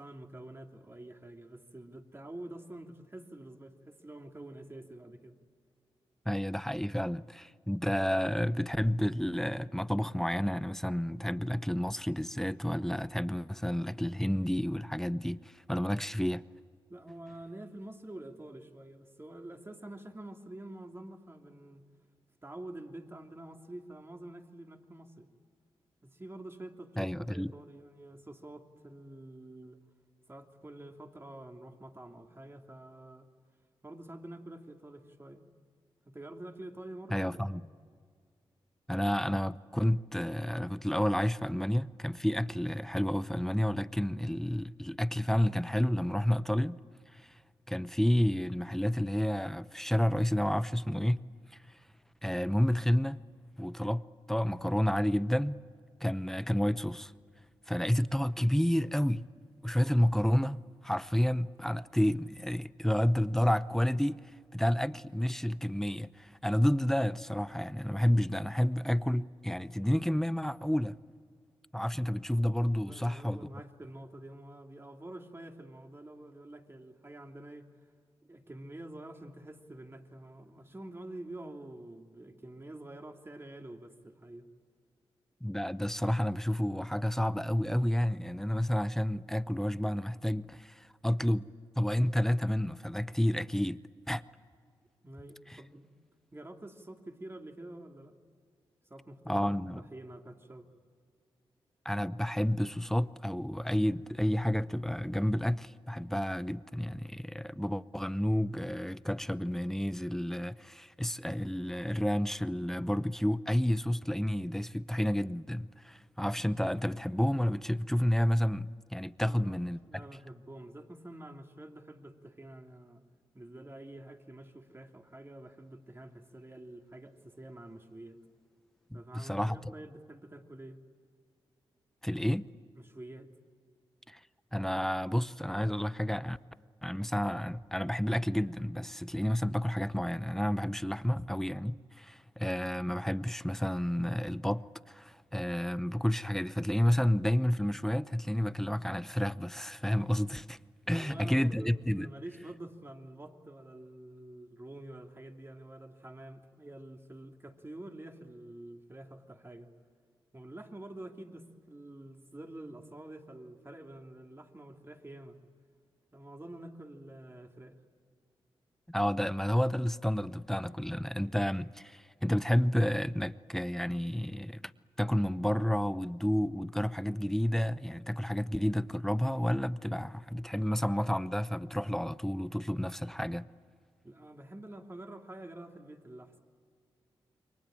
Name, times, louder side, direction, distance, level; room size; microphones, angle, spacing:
voice 1, 0.0-5.4 16.9-21.8 22.4-25.3 26.0-29.8 30.3-33.3 33.8-35.5 36.0-37.7 72.9-77.7 78.2-84.5 95.0-95.9 96.3-98.2 98.9-100.7 119.2-123.0 123.3-128.2 128.9-130.8 132.7-133.3 150.8-159.7 160.3-165.4 166.1-167.8 184.0-186.4, right 1 dB, 25° right, 2.9 m, -47 dB
voice 2, 6.3-16.4 27.0-27.5 37.1-37.6 38.9-46.8 47.1-47.4 47.7-51.2 51.5-51.8 52.2-53.2 53.6-55.6 56.0-57.1 57.7-59.2 59.6-64.2 64.5-71.0 71.7-73.4 85.4-91.5 91.8-93.8 94.1-94.2 95.5-95.6 99.3-99.8 101.8-120.0 128.9-129.7 132.0-132.5 134.1-134.2 134.5-136.4 136.8-150.6 150.9-152.1 168.9-174.7 175.0-183.5, equal, 5° left, 0.8 m, -30 dB
28.5 x 23.0 x 9.0 m
cardioid pair, 60°, 10 cm